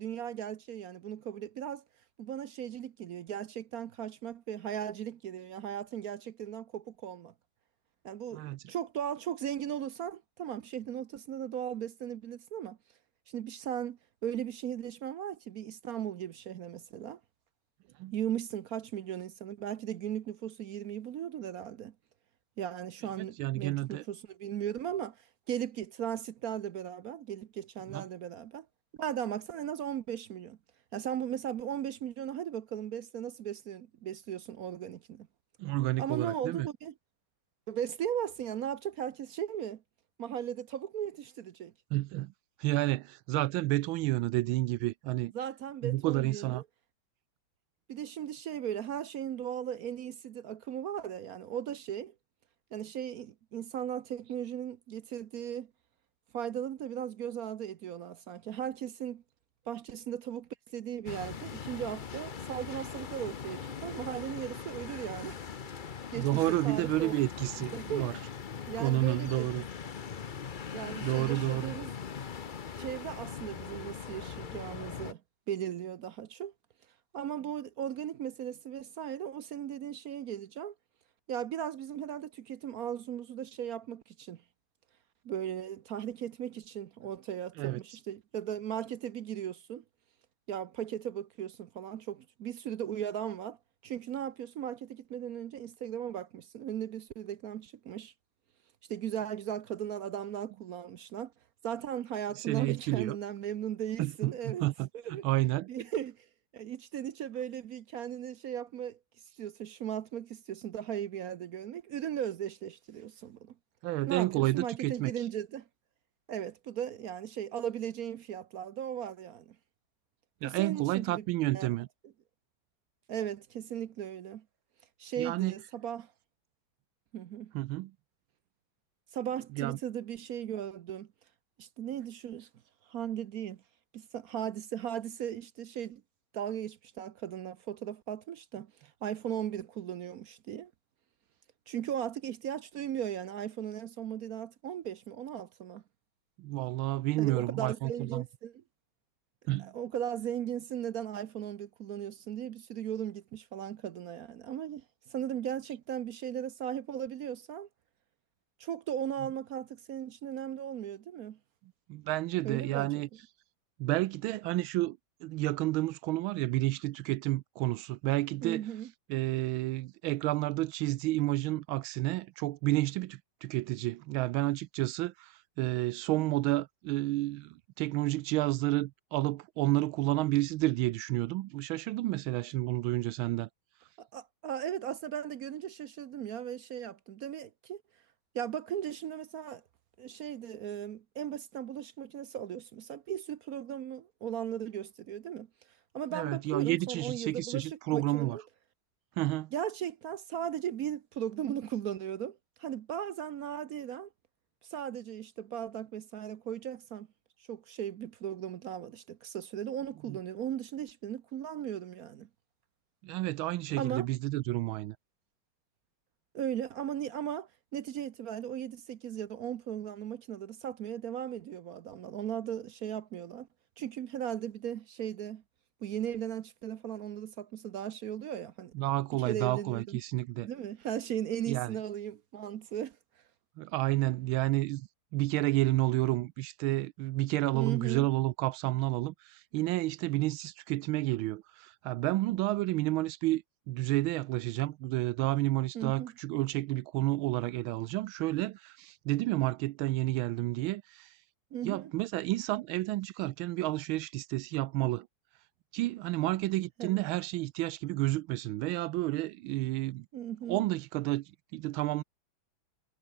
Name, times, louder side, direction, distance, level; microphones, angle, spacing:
voice 1, 0.0-1.8 2.2-7.3 8.0-12.8 13.3-17.2 18.1-21.9 22.6-28.7 29.0-30.6 30.9-35.3 36.0-36.9 37.7-39.8 40.2-41.7 45.3-46.6 47.9-52.1 52.7-55.7 56.3-59.2 59.7-65.4 66.1-67.1 67.7-68.1 68.7-69.5 70.7-71.9 72.7-75.2 75.5-76.5 77.1-80.7 81.3-84.4 85.2-89.8 90.5-93.6 93.8-98.1 98.9-101.3 101.6-104.6 104.9-105.3 105.7-106.3 106.5-109.0 109.4-113.5 114.1-115.6 116.3-119.6 120.4-121.2 121.5-121.7 123.1-124.4 125.0-126.1 127.1-127.5 129.1-131.1 131.6-132.5 132.9-133.6 133.9-136.0 136.3-138.7 139.0-140.7 141.7-145.8 147.2-148.6 149.6-154.8 155.1-157.7 158.6-161.4 162.4-163.0 168.4-168.9 184.0-187.8 188.3-189.6 190.0-195.5 195.9-198.4 199.5-204.1 204.7-207.1 207.5-212.3 213.8-214.1 216.3-223.5 223.8-225.4 225.8-228.7 229.2-230.0 230.4-233.0 237.5-238.1 245.7-246.1 251.5-251.9 256.8-257.1 260.1-260.6, right 10 dB, 65° right, 1.0 m, -37 dB
voice 2, 8.3-8.6 18.0-18.1 23.2-24.0 27.9-28.0 35.6-36.7 41.9-42.3 42.6-45.3 45.8-46.6 66.1-68.2 68.8-69.6 71.0-71.7 87.6-87.8 102.4-103.2 104.0-105.7 113.8-115.1 120.4-121.9 125.2-125.5 127.5-127.9 129.6-129.8 146.4-148.2 149.5-149.7 161.9-163.1 163.8-168.6 169.1-183.5 196.1-198.4 199.2-199.5 210.1-210.2 213.0-215.0 228.7-230.5 231.5-231.7 233.6-234.9 235.1-251.1 251.6-255.1 255.7-260.0 260.5-261.2 261.5-262.0, right 18 dB, 85° right, 1.4 m, -30 dB
sound 1, 61.1-75.1, left 6 dB, 55° left, 0.5 m, -41 dB
omnidirectional pair, 2.2 m